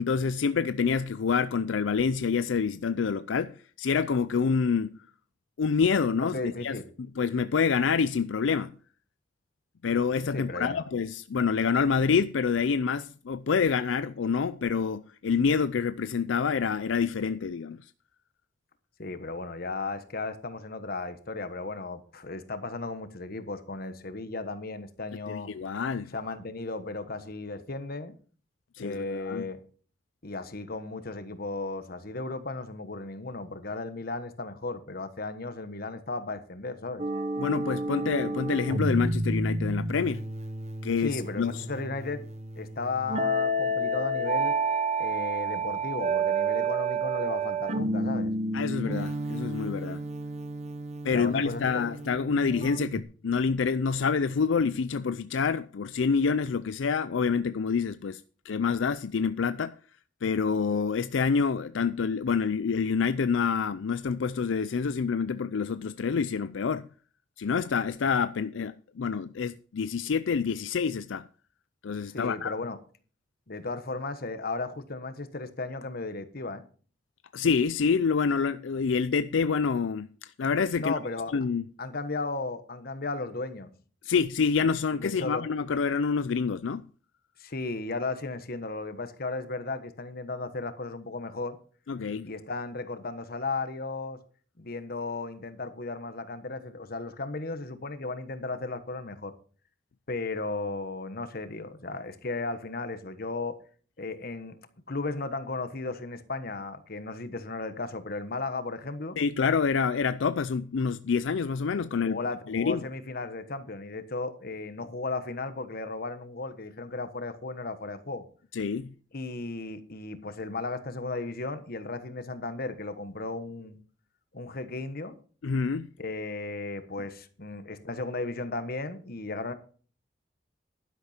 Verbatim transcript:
Entonces, siempre que tenías que jugar contra el Valencia, ya sea de visitante o de local, sí era como que un, un miedo, ¿no? Bastante Decías, difícil. pues me puede ganar y sin problema. Pero esta Sí, pero temporada, pues, bueno, le ganó al Madrid, pero de ahí en más, o puede ganar o no, pero el miedo que representaba era, era diferente, digamos. sí, pero bueno, ya es que ahora estamos en otra historia, pero bueno, pf, está pasando con muchos equipos, con el Sevilla también este El Sevilla año igual, se ha mantenido pero casi desciende. sí, es verdad. eh, y así con muchos equipos así de Europa no se me ocurre ninguno, porque ahora el Milán está mejor, pero hace años el Milán estaba para descender, ¿sabes? Bueno, pues ponte, ponte el ejemplo del Manchester United en la Premier, que Sí, es pero el los... Manchester United estaba complicado a nivel eh, deportivo, porque a nivel económico no le va a faltar nunca, ¿sabes? Ah, eso es verdad, eso es muy verdad. O Pero sea, una igual cosa es que está, está una dirigencia que no le interesa, no sabe de fútbol y ficha por fichar, por cien millones, lo que sea. Obviamente, como dices, pues, ¿qué más da si tienen plata? Pero este año, tanto el, bueno, el, el United no, ha- no está en puestos de descenso simplemente porque los otros tres lo hicieron peor. Si no, está, está, pen- eh, bueno, es diecisiete, el dieciséis está. Entonces estaba... sí, pero bueno, de todas formas, eh, ahora justo el Manchester este año ha cambiado de directiva, ¿eh? Sí, sí, lo- bueno, lo- y el D T, bueno, la verdad es de que no No, me pero gustan. han cambiado, han cambiado a los dueños. Sí, sí, ya no son, ¿qué De se hecho, llamaban? No me lo- acuerdo, eran unos gringos, ¿no? sí, y ahora siguen siendo. Lo que pasa es que ahora es verdad que están intentando hacer las cosas un poco mejor Ok. y están recortando salarios, viendo, intentar cuidar más la cantera, etcétera. O sea, los que han venido se supone que van a intentar hacer las cosas mejor. Pero no sé, tío. O sea, es que al final eso, yo eh, en clubes no tan conocidos en España, que no sé si te sonará el caso, pero el Málaga, por ejemplo, Sí, claro, era, era top hace un- unos diez años más o menos con el jugó, la, jugó Pellegrini. semifinales de Champions y de hecho eh, no jugó la final porque le robaron un gol que dijeron que era fuera de juego y no era fuera de juego. Sí, Y, y, pues el Málaga está en segunda división y el Racing de Santander, que lo compró un, un jeque indio, ujú, eh, pues mm, está en segunda división también y llegaron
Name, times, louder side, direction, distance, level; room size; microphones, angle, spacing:
voice 1, 0.0-4.9 5.6-6.8 7.2-8.7 9.8-17.8 25.3-26.1 28.8-29.5 37.4-40.2 40.8-41.7 48.5-50.0 51.0-58.2 58.5-59.8 60.2-66.9 67.4-71.2 71.8-72.6 77.3-80.9 81.3-81.6 84.0-86.8 91.9-92.3 109.2-112.2 112.5-112.8 118.5-118.9 125.4-125.9, left 5 dB, 80° left, 0.4 m, -27 dB
voice 2, 6.2-6.9 10.3-10.8 19.0-25.5 26.1-28.1 28.8-29.6 30.2-37.0 41.0-42.2 42.6-44.6 45.0-48.3 51.1-51.9 72.1-72.8 73.5-76.6 80.8-81.3 81.8-83.7 85.0-85.4 87.4-91.6 92.2-94.2 94.6-99.3 100.1-103.6 104.0-104.6 104.9-109.2 112.0-118.2 119.1-123.8 124.3-125.1 126.0-129.5, left 3 dB, 50° left, 1.3 m, -35 dB
sound 1, 37.0-53.0, right 2 dB, 35° right, 0.8 m, -30 dB
11.5 x 10.5 x 4.4 m
head